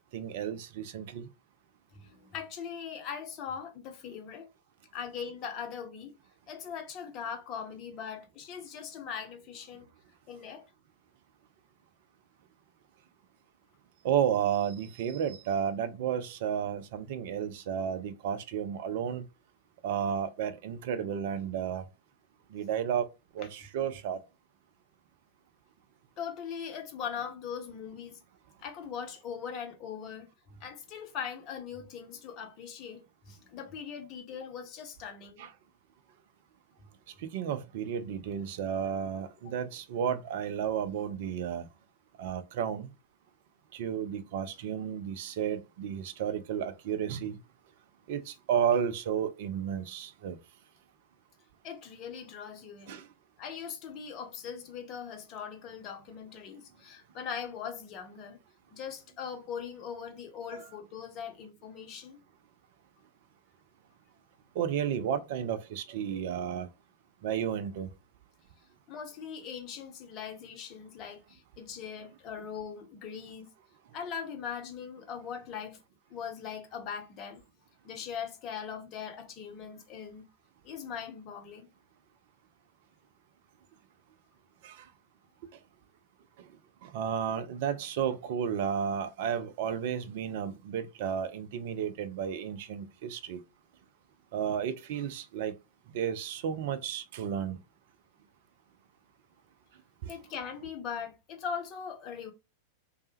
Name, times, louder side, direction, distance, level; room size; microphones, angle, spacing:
voice 1, 0.1-1.3 14.0-19.2 19.8-21.8 22.5-23.1 23.4-24.2 35.4-35.5 37.2-41.7 42.2-42.9 43.7-47.4 48.1-50.4 52.9-53.0 60.5-60.7 64.6-66.7 67.2-67.9 84.6-84.7 86.8-93.4 94.3-95.5 95.9-97.6 100.0-100.1, right 8 dB, 50° right, 0.4 m, -32 dB
voice 2, 1.9-4.5 4.9-6.1 6.5-9.9 10.3-10.6 26.2-28.2 28.6-35.5 51.6-53.0 53.4-58.4 58.7-62.2 68.9-73.5 73.9-75.8 76.1-77.4 77.8-80.3 80.6-81.7 100.1-102.3, left 7 dB, 35° left, 0.7 m, -40 dB
3.2 x 2.0 x 3.0 m
figure-of-eight pair, 90°, 0 cm